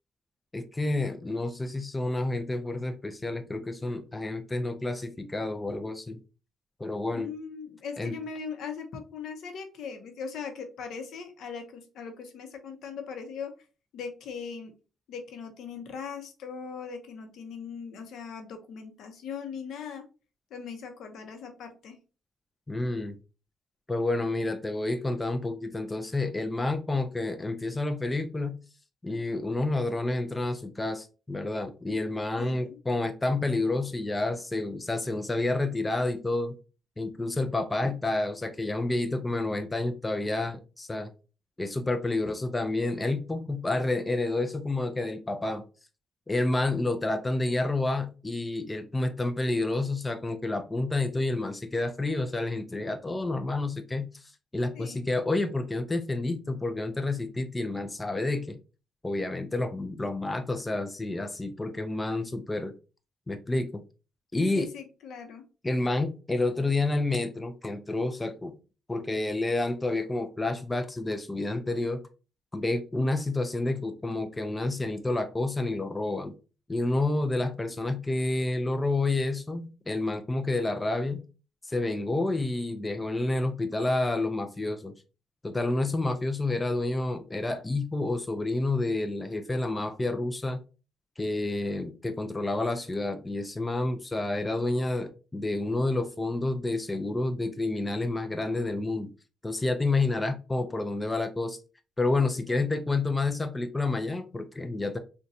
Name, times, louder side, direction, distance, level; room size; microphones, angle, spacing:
voice 1, 0.5-6.2 6.8-7.3 8.0-8.2 22.7-23.2 23.9-28.6 29.0-36.6 37.0-41.1 41.6-45.6 46.3-58.6 59.0-62.7 63.3-63.8 64.3-64.7 65.6-68.5 68.9-72.0 72.5-76.3 76.7-81.2 81.6-84.9 85.4-90.6 91.2-99.1 99.4-101.6 102.0-105.0, left 2 dB, 15° left, 0.4 m, -29 dB
voice 2, 7.1-13.5 13.9-14.7 15.1-20.0 20.5-21.9 32.4-32.8 54.7-55.1 64.5-65.4, left 6 dB, 75° left, 0.7 m, -39 dB
4.0 x 2.2 x 2.6 m
cardioid pair, 90°, 0 cm